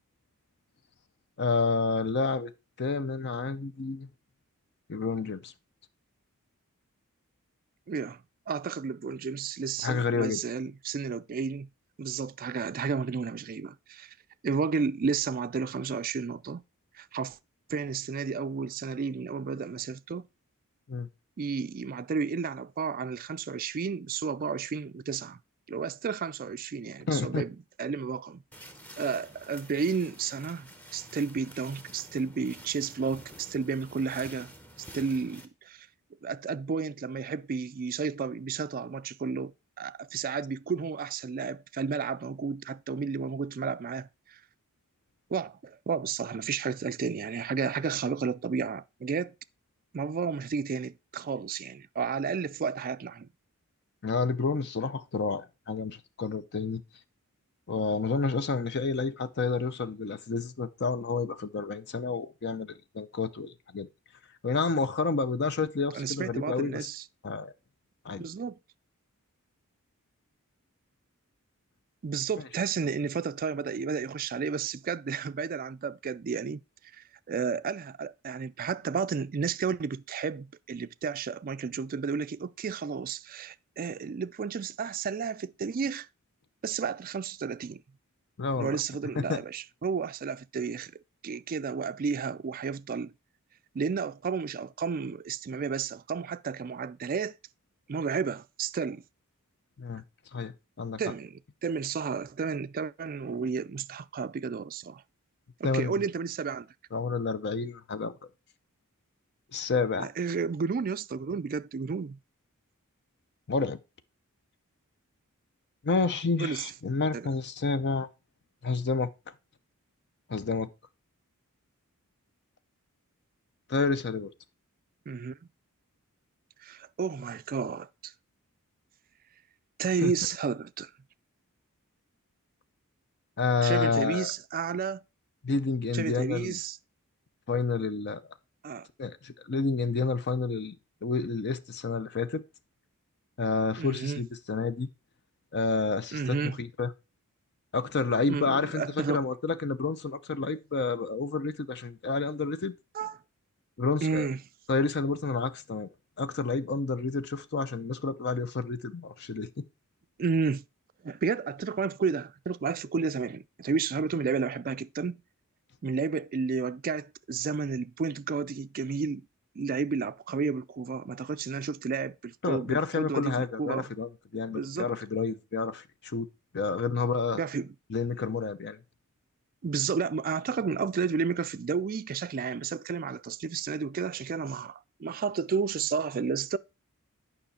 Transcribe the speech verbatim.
آه اللاعب الثامن عندي ليبرون جيمس. يا اعتقد ليبرون جيمس حاجة لسه غريبة ما جدا. زال في سن ال أربعين بالظبط. حاجه دي حاجه مجنونه مش غريبه. الراجل لسه معدله خمسة وعشرين نقطه حرفيا. السنه دي اول سنه ليه من اول ما بدا مسيرته. مم. ي- معدله يقل عن أربعة عن ال خمسة وعشرين، بس هو أربعة وعشرين و9. لو استر خمسة وعشرين يعني، بس هو بقى اقل من الرقم. آه، أربعين سنه ستيل بي دونك، ستيل بي تشيس بلوك، ستيل بيعمل كل حاجه، ستيل ات بوينت لما يحب يسيطر بيسيطر على الماتش كله. آه، في ساعات بيكون هو احسن لاعب في الملعب موجود، حتى ومين اللي موجود في الملعب معاه. رعب رعب الصراحه، ما فيش حاجه تتقال تاني يعني. حاجه حاجه خارقه للطبيعه جت مره ومش هتيجي تاني خالص يعني، أو على الاقل في وقت حياتنا احنا. آه ليبرون الصراحة اختراع، حاجة مش هتتكرر تاني. وما أظنش أصلا إن في أي لعيب حتى يقدر يوصل بالأثليتيزم بتاعه إن هو يبقى في الأربعين سنة وبيعمل الدنكات والحاجات دي. وي نعم مؤخرا بقى بيضيع شوية ليابس انا كده سمعت غريبة بعض أوي بس الناس. آه عادي. بالظبط بالظبط ماشي. تحس ان ان فتره تايم بدا بدا يخش عليه، بس بجد بعيدا عن ده بجد يعني. آه، قالها يعني. حتى بعض الناس كده اللي بتحب اللي بتعشق مايكل جوردن بدا يقول لك إيه، اوكي خلاص. آه، ليبرون جيمس احسن لاعب في التاريخ بس بعد ال خمسة وثلاثين. لا هو والله. لسه فضل، لا يا باشا هو احسن لاعب في التاريخ ك- كده وقبليها وهيفضل. لان ارقامه مش ارقام استمراريه بس، ارقامه حتى كمعدلات مرعبه ستيل. مم، صحيح عندك حق. تمن تمن صح، تمن تمن ومستحقها بجدارة الصراحه. اوكي قول لي انت الثامن من السابع عندك. في عمر الأربعين حاجة أفضل. السابع جنون يا اسطى، جنون بجد جنون. مرعب. ماشي. قول المركز السابع. السابع هصدمك هصدمك تايريس هاليبرتون. اوه ماي جاد، تايريس هالبرتون. شايف إن آه تايريس اعلى. ليدنج شايف إن انديانا تايريس الفاينل ال آه. ليدنج انديانا الفاينل ال- الايست السنة اللي فاتت. آه فورس مهم. سيد السنة دي. آه اسيستات مهم. مخيفة. اكتر لعيب بقى، مم. عارف انت فاكر لما اتفق. قلت لك ان برونسون اكتر لعيب اوفر ريتد عشان يتقال عليه اندر ريتد. برونسون مم. تايريس هاليبرتون العكس تماما. اكتر لعيب اندر ريتد شفته عشان الناس كلها بتقول عليه اوفر ريتد، ما اعرفش ليه. مم. بجد اتفق معاك في كل ده، اتفق معاك في كل ده تماما. تايريس هالبرتون من اللعيبه اللي بحبها جدا، من اللعيبه اللي رجعت زمن البوينت جارد الجميل. اللعيب العبقريه بالكوره، ما اعتقدش ان انا شفت لاعب بالقوه بيعرف يعمل بالقدره كل دي في حاجة، بيعرف الكوره. يدنك، بيعمل بيعرف بالظبط. يدرايف، بيعرف يشوت، بيعرف- غير ان هو بقى بيعرف. بلاي ميكر مرعب يعني. بالظبط. لا اعتقد من افضل البلاي ميكر في الدوري كشكل عام، بس انا بتكلم على تصنيف السنه دي وكده، عشان كده انا ما ما حطيتوش الصراحه في الليسته.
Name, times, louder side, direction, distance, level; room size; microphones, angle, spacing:
voice 1, 1.4-2.5 2.8-4.1 4.9-5.5 9.8-10.4 20.9-21.1 27.1-27.4 54.0-56.8 57.7-63.9 64.4-66.9 67.2-67.5 68.0-68.2 88.4-88.7 89.2-89.4 99.8-100.0 100.3-101.0 105.6-106.0 106.9-108.2 109.5-110.1 113.5-113.8 115.8-118.1 118.6-119.1 120.3-120.7 123.7-124.3 130.0-130.1 133.4-134.3 135.4-136.6 137.5-138.2 139.0-140.8 141.0-142.4 143.4-144.9 145.5-146.9 147.7-148.8 149.1-152.8 153.8-154.3 154.7-155.9 156.2-159.5 172.4-176.3 176.5-177.4 177.9-178.8, left 4 dB, 50° left, 0.6 m, -29 dB
voice 2, 7.9-8.2 8.5-11.7 12.0-14.1 14.4-16.6 16.9-17.4 17.7-20.3 21.4-25.4 25.7-28.4 29.0-34.5 34.8-35.9 36.2-44.4 45.3-49.3 49.9-53.3 65.9-67.0 68.2-68.6 72.0-76.6 76.9-86.1 86.6-87.8 88.6-90.9 91.2-93.1 93.7-97.4 97.9-99.0 101.0-105.0 105.6-106.7 110.0-112.2 116.4-116.7 117.1-117.3 125.1-125.3 126.6-128.1 129.8-130.9 133.6-135.0 135.9-136.8 138.6-138.9 143.8-144.2 146.1-146.6 148.3-149.2 152.9-153.2 154.0-154.4 160.2-160.6 161.0-165.2 165.8-169.3 169.6-173.9 174.5-174.9 177.4-177.7 179.6-186.6, right 5 dB, 40° right, 0.3 m, -32 dB
sound 1, 28.5-35.5, equal, 5° left, 0.9 m, -50 dB
9.4 x 5.6 x 4.2 m
head